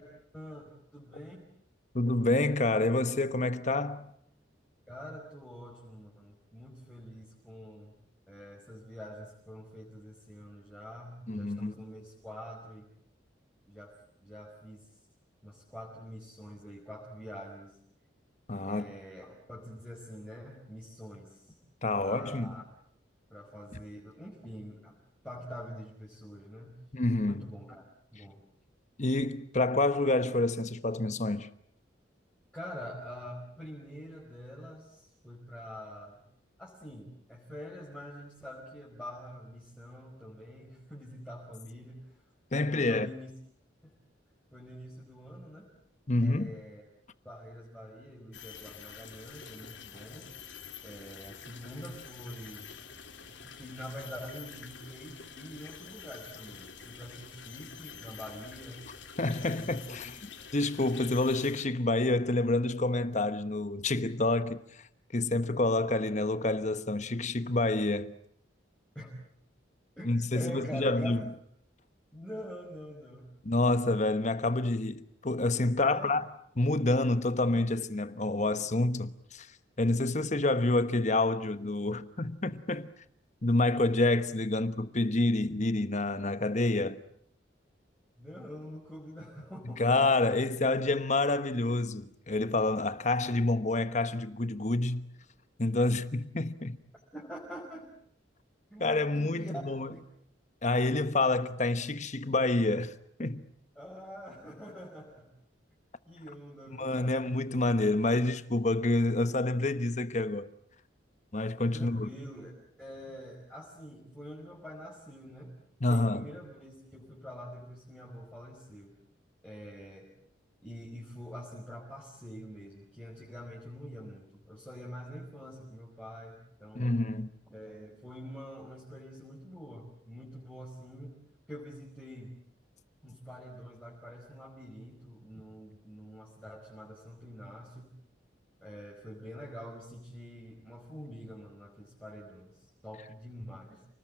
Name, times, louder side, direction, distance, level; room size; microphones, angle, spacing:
voice 1, 0.9-1.4 4.9-7.9 8.3-12.9 13.7-13.9 14.2-14.9 15.4-17.8 18.6-21.6 22.0-22.6 23.3-25.0 25.2-26.8 27.2-27.8 28.1-28.4 32.5-36.2 36.6-42.2 42.9-43.3 43.8-44.0 44.5-45.7 46.2-46.8 47.2-50.3 50.8-52.8 53.3-58.8 59.4-60.1 68.9-69.1 70.0-71.2 72.1-73.3 75.8-76.2 88.2-90.0 97.1-97.9 98.7-99.6 99.9-100.0 103.7-105.3 106.1-107.3 111.7-112.5 112.8-115.5 115.9-119.0 119.4-120.1 120.6-126.9 127.5-131.2 131.5-132.4 133.0-137.9 138.6-143.8, equal, 5° left, 5.0 m, -46 dB
voice 2, 1.9-4.1 11.3-11.7 18.5-18.9 21.8-22.6 26.9-27.4 29.0-31.5 42.5-43.1 46.1-46.6 59.2-60.1 60.5-68.1 70.0-71.2 73.4-76.3 76.6-79.5 79.8-82.9 83.4-87.0 89.8-95.1 95.6-96.8 98.8-99.9 100.6-103.5 106.8-110.5 111.3-112.1 115.8-116.2 126.7-127.3, left 2 dB, 40° left, 1.2 m, -28 dB
sound 1, 48.3-61.6, left 7 dB, 70° left, 3.2 m, -47 dB
29.5 x 20.0 x 8.8 m
head